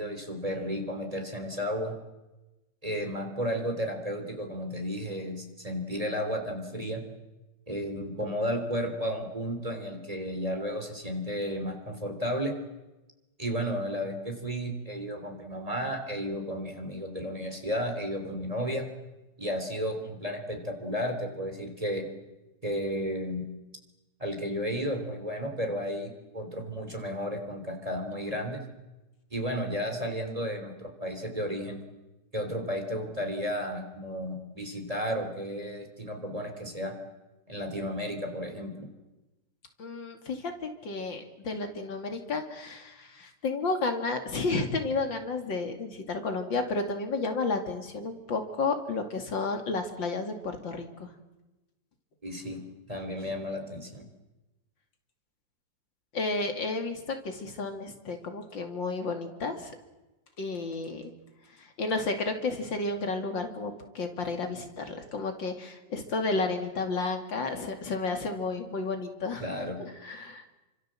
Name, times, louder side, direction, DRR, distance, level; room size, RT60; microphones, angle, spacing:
voice 1, 0.0-2.0 2.8-7.0 7.7-12.5 13.4-18.9 19.4-22.1 22.6-23.5 24.2-28.6 29.3-31.8 32.3-37.0 37.5-38.9 52.2-54.0 69.4-69.9, equal, 20° right, 4 dB, 3.7 m, -33 dB
voice 2, 39.8-51.1 56.1-59.8 60.4-61.0 61.6-69.5 70.0-70.4, left 3 dB, 70° left, 5 dB, 3.2 m, -32 dB
29.0 x 25.5 x 7.7 m, 1.1 s
omnidirectional pair, 2.1 m